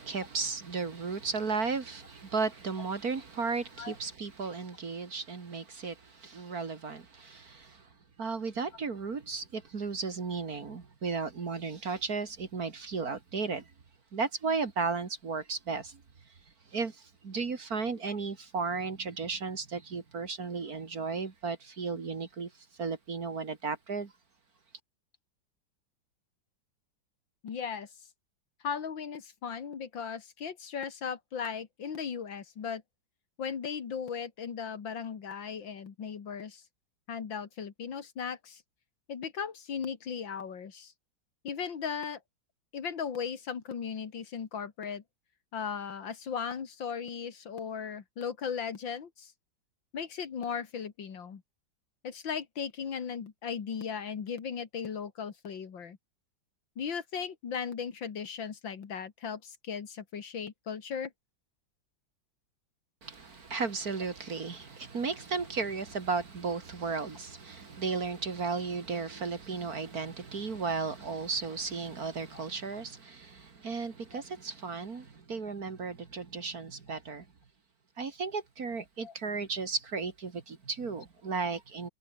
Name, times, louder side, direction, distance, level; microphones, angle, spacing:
voice 1, 0.0-7.9 8.2-13.7 14.1-16.0 16.7-24.1 63.0-77.3 78.0-81.9, right 4 dB, 50° right, 2.5 m, -35 dB
voice 2, 27.4-27.9 28.6-32.8 33.4-36.6 37.1-38.6 39.1-40.9 41.4-42.2 42.7-45.0 45.5-49.3 49.9-51.4 52.0-56.0 56.8-61.1 72.3-72.4 74.1-74.2 79.0-79.1, left 7 dB, 85° left, 2.8 m, -37 dB
omnidirectional pair, 2.0 m